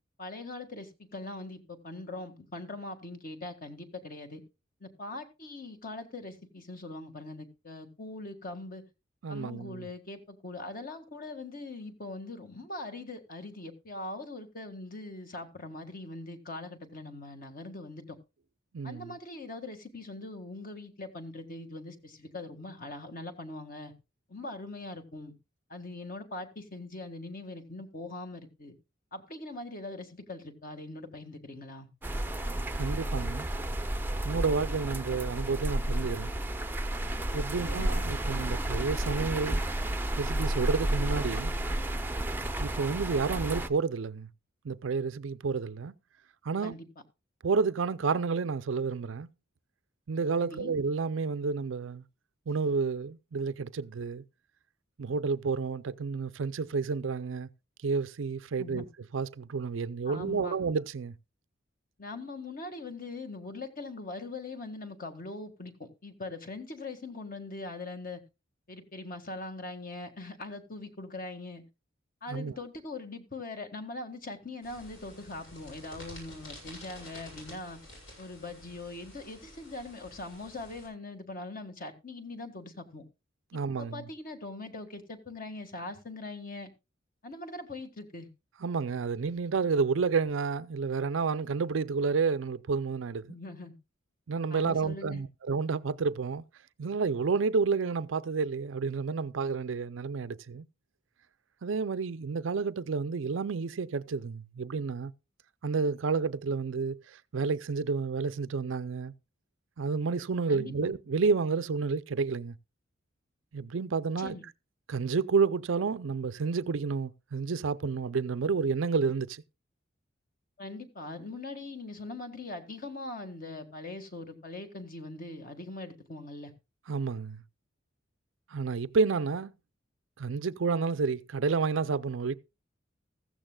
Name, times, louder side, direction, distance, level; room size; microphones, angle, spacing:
voice 1, 0.2-4.4 4.8-8.8 9.3-18.2 18.8-23.9 24.3-25.3 25.7-28.7 29.1-31.9 37.5-37.9 46.6-46.9 50.4-50.7 58.6-58.9 60.1-60.6 62.0-68.2 68.7-71.6 72.2-77.8 78.2-83.0 83.5-86.7 87.2-88.3 93.3-93.7 94.5-95.2 110.5-110.9 114.2-114.4 120.6-126.5, left 2 dB, 45° left, 1.7 m, -41 dB
voice 2, 9.2-9.9 18.7-19.1 32.7-33.5 34.2-36.3 37.3-39.6 40.2-41.5 42.6-44.3 44.6-45.9 46.4-46.7 47.4-49.3 50.1-52.0 52.5-54.2 55.0-57.5 57.8-58.8 59.1-61.1 72.3-72.5 83.5-84.0 88.6-93.4 94.3-96.4 96.8-100.6 101.6-105.1 105.6-107.0 107.3-109.1 109.8-112.5 113.5-114.3 114.9-119.4 126.9-127.4 128.5-129.5 130.2-132.4, right 5 dB, 75° right, 0.5 m, -30 dB
sound 1, 32.0-43.7, right 1 dB, 10° right, 0.6 m, -32 dB
sound 2, 74.6-80.9, left 1 dB, 85° left, 7.5 m, -50 dB
15.5 x 14.0 x 2.3 m
head